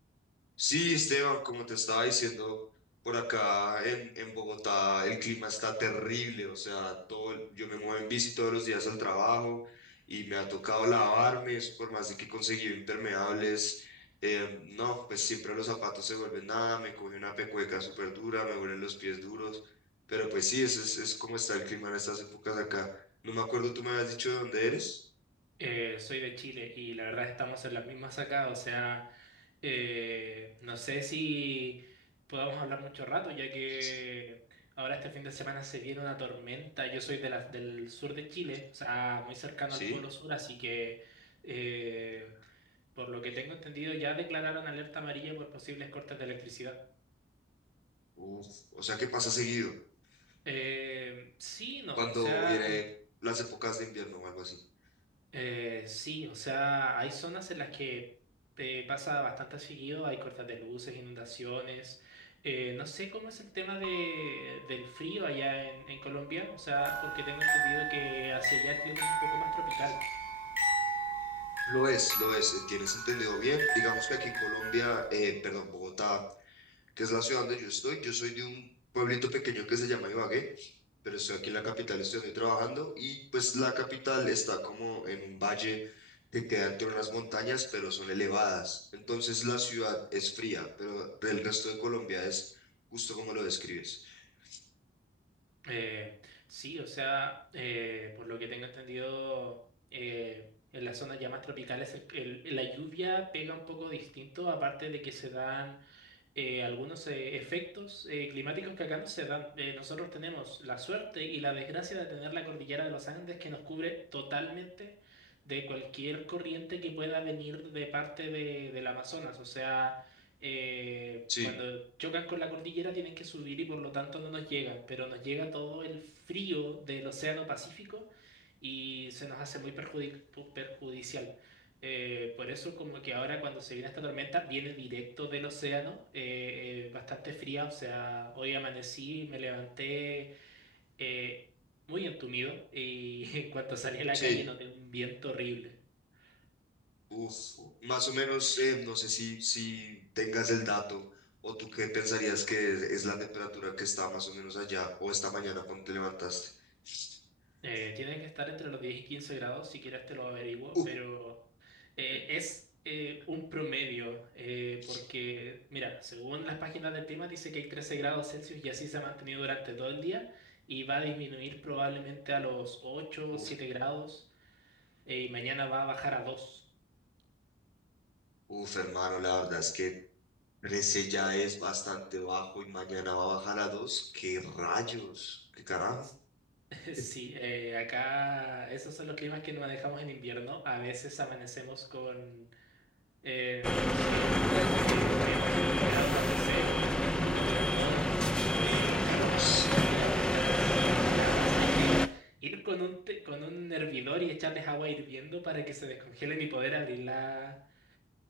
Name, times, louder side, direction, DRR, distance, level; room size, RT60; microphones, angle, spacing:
voice 1, 0.6-2.5 3.0-19.6 20.1-25.0 33.8-33.9 39.7-40.0 48.2-49.7 51.9-52.8 53.2-54.6 71.7-76.2 76.5-76.6 77.0-78.6 78.9-80.7 81.0-92.4 92.9-94.6 121.3-121.5 144.1-144.4 147.1-151.0 151.4-156.5 156.9-157.2 160.7-160.8 164.8-165.0 173.3-173.4 178.5-179.9 180.6-185.4 185.7-186.1 198.7-199.7, left 2 dB, 75° left, 1 dB, 4.2 m, -33 dB
voice 2, 25.6-32.0 32.3-42.3 43.0-46.7 50.5-52.8 55.3-58.0 58.6-69.9 95.6-99.6 99.9-100.4 100.7-141.3 141.9-145.7 146.2-146.3 157.6-161.3 161.6-162.6 162.8-174.2 175.1-176.6 186.7-192.7 193.2-194.3 194.8-207.6, right 2 dB, 65° right, 2 dB, 4.0 m, -38 dB
sound 1, 63.8-75.8, right 1 dB, 85° right, 6.9 m, -54 dB
What Child is This, 66.8-75.1, right 3 dB, 10° right, 7.2 m, -34 dB
sound 2, 193.6-202.1, left 1 dB, 5° left, 0.7 m, -29 dB
23.5 x 12.5 x 3.6 m, 0.41 s
head